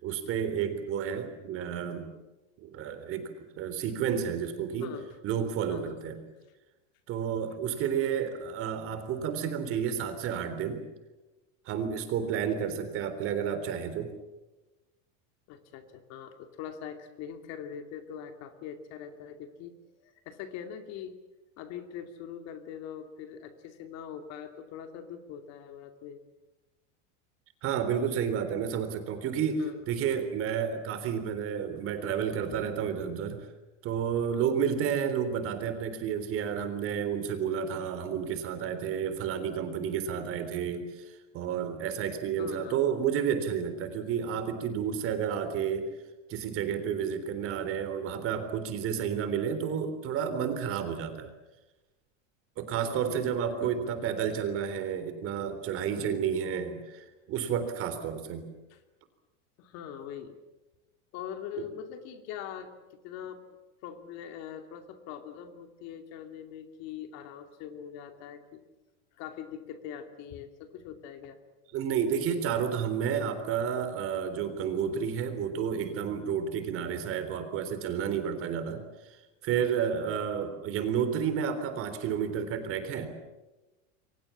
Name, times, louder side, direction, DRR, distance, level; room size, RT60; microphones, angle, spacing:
voice 1, 0.0-2.1 2.6-3.3 3.6-4.9 5.2-6.2 7.1-10.8 11.7-14.1 27.6-33.5 33.8-45.9 46.3-51.3 52.6-58.5 61.6-61.7 71.7-79.2 79.4-83.2, right 7 dB, 40° right, 9 dB, 3.8 m, -31 dB
voice 2, 12.2-12.6 15.5-21.2 21.6-26.2 29.6-29.8 42.4-42.8 52.8-54.1 58.7-58.8 59.6-60.4 61.1-62.7 63.0-63.4 63.8-68.6 69.2-71.4, left 9 dB, 45° left, 7 dB, 2.6 m, -42 dB
28.5 x 23.5 x 7.3 m, 1.1 s
supercardioid pair, 155°, 36 cm